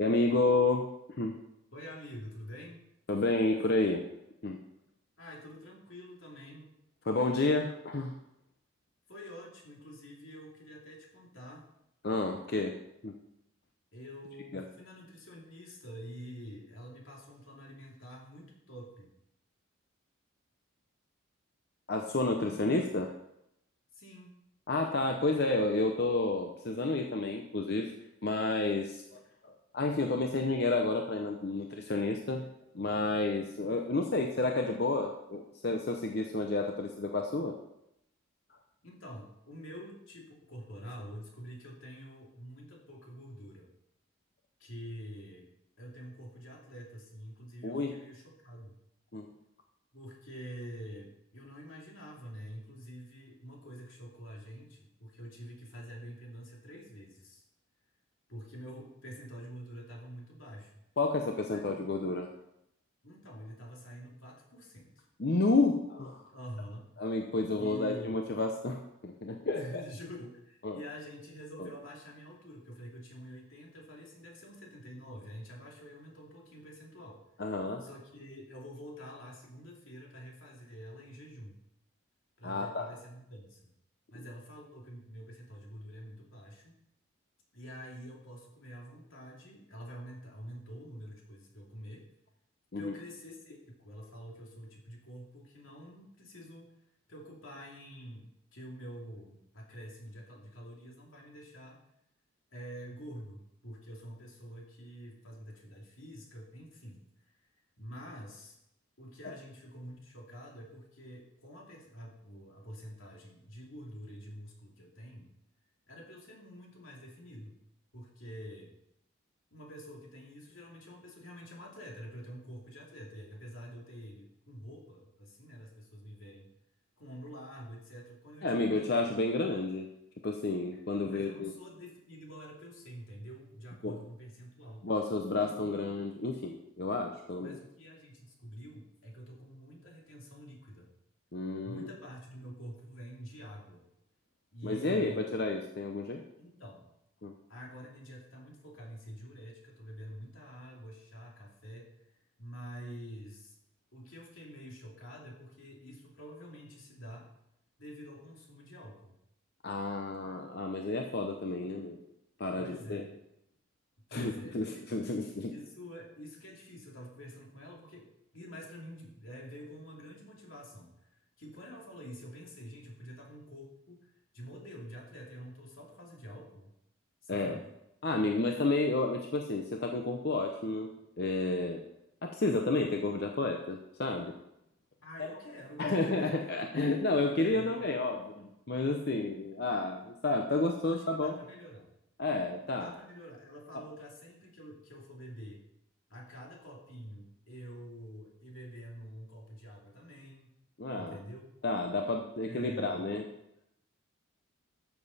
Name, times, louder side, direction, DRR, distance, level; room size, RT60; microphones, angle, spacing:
voice 1, 0.0-1.4 3.1-4.0 4.4-4.6 7.1-8.2 12.0-12.7 13.0-13.1 14.5-14.6 21.9-23.1 24.7-27.9 28.2-29.2 29.7-32.5 32.7-37.6 47.6-48.0 49.1-49.3 61.0-62.3 65.2-66.3 67.0-69.6 70.6-70.8 71.6-71.7 77.4-77.8 82.4-82.9 92.7-92.9 128.4-129.9 130.2-131.5 133.8-134.0 134.8-137.6 141.3-141.9 144.6-146.2 147.2-147.3 159.6-162.0 162.4-163.0 164.1-165.5 177.3-177.6 178.0-181.8 182.2-184.3 185.8-191.4 192.2-192.9 200.8-201.2 201.6-203.3, left 2 dB, 50° left, 3 dB, 0.8 m, -31 dB
voice 2, 1.7-2.8 5.2-6.7 9.1-11.6 13.9-19.1 23.9-24.3 38.8-43.7 44.6-45.5 45.8-48.7 49.9-57.4 58.3-60.8 61.5-61.8 63.0-65.1 66.3-66.9 67.5-68.1 69.5-77.2 77.8-81.6 82.4-83.7 84.1-86.8 87.5-92.1 92.7-96.7 97.1-101.8 102.5-107.3 107.8-108.6 109.0-115.3 115.9-117.5 117.9-118.7 119.5-126.5 127.0-129.1 131.0-134.9 135.3-135.9 137.4-140.9 141.6-143.8 144.5-145.2 146.4-146.9 147.5-152.0 152.4-153.5 153.9-157.3 157.8-159.2 162.6-163.1 164.1-164.9 165.4-170.9 171.4-176.7 177.2-177.7 185.0-186.7 187.4-187.8 190.9-191.9 192.8-195.6 196.1-200.5 200.9-201.5 202.5-203.1, equal, 80° left, -1 dB, 2.7 m, -47 dB
13.0 x 7.1 x 4.2 m, 0.81 s
head